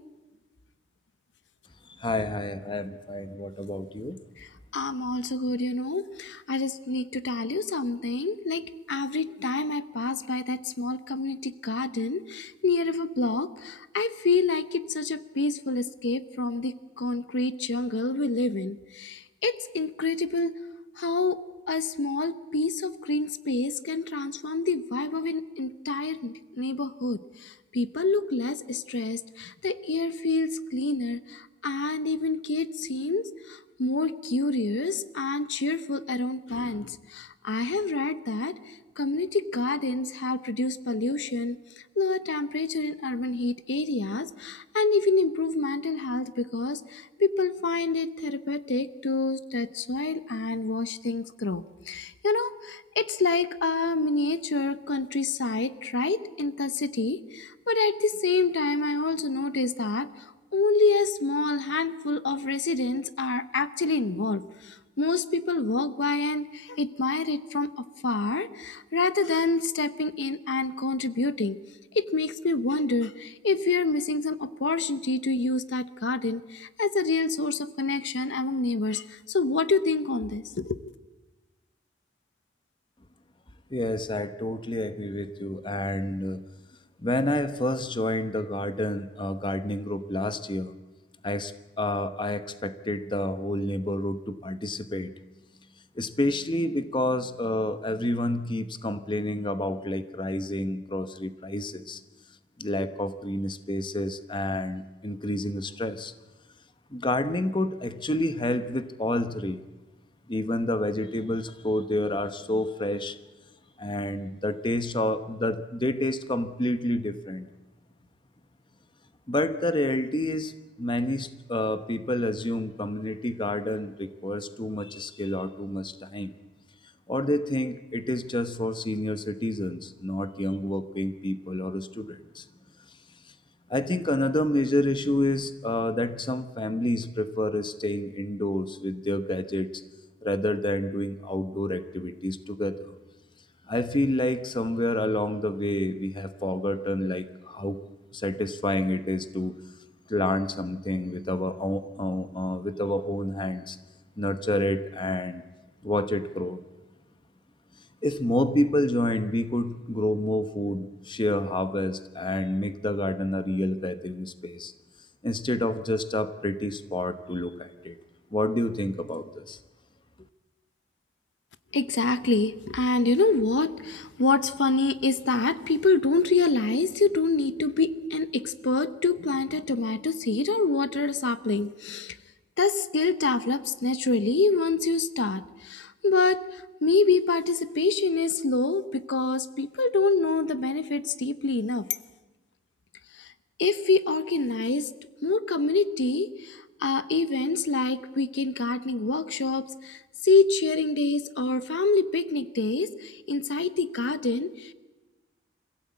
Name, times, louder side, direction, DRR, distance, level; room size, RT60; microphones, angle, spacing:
voice 1, 2.0-4.2 83.7-86.4 87.0-90.8 91.2-95.1 96.0-102.0 102.6-106.1 106.9-109.6 110.3-113.2 113.8-117.5 119.3-126.3 127.1-132.5 133.7-139.7 140.2-142.9 143.7-147.8 148.1-149.5 150.1-153.8 154.2-155.4 155.8-156.6 158.0-164.7 165.2-168.0 168.3-169.6, left 1 dB, 25° left, 12 dB, 1.0 m, -29 dB
voice 2, 4.7-20.5 21.0-21.4 21.7-33.2 33.5-38.6 39.0-41.6 42.0-60.1 60.5-64.4 65.0-67.7 68.0-71.6 72.0-79.0 79.3-80.8 171.7-182.2 182.6-191.8 193.6-194.9 195.2-200.0 200.2-204.7, left 3 dB, 90° left, 15 dB, 0.8 m, -27 dB
26.0 x 16.0 x 8.6 m, 1.2 s
head